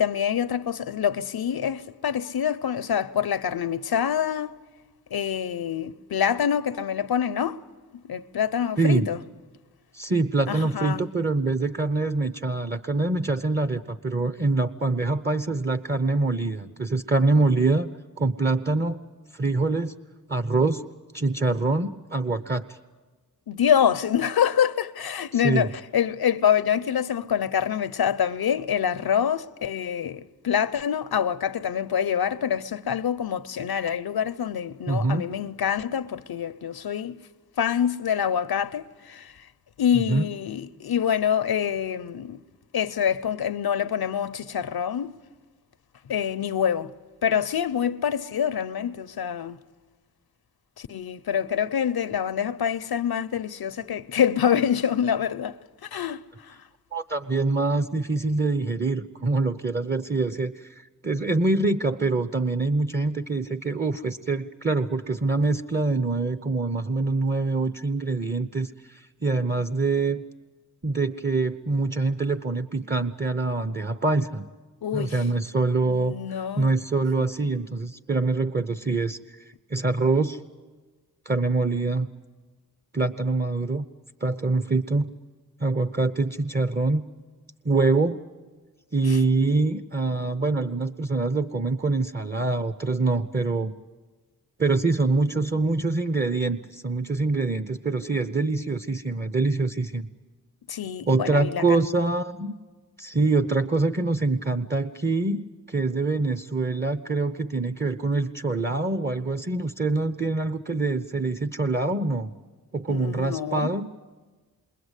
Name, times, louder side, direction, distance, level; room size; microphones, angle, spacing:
voice 1, 0.0-4.6 5.1-7.6 7.9-9.2 10.5-11.0 23.5-37.2 37.6-39.5 39.8-42.4 42.7-45.2 46.1-46.9 47.2-49.6 50.8-55.6 55.8-56.6 74.8-75.2 75.8-76.7 77.2-77.3 89.0-89.2 100.7-101.8 112.9-113.7, left 8 dB, 70° left, 0.7 m, -26 dB
voice 2, 8.8-9.1 9.9-17.9 18.2-19.0 19.3-19.9 20.3-20.8 21.1-22.8 25.3-25.7 34.9-35.2 39.9-40.3 56.9-70.2 70.8-74.5 74.9-76.1 76.6-79.4 79.7-80.4 81.2-82.1 82.9-83.9 84.2-85.1 85.6-87.0 87.6-88.2 88.9-93.7 94.6-100.1 101.1-102.5 103.0-112.3 112.7-113.9, right 3 dB, 25° right, 0.9 m, -25 dB
27.5 x 22.5 x 8.2 m
cardioid pair, 40°, 38 cm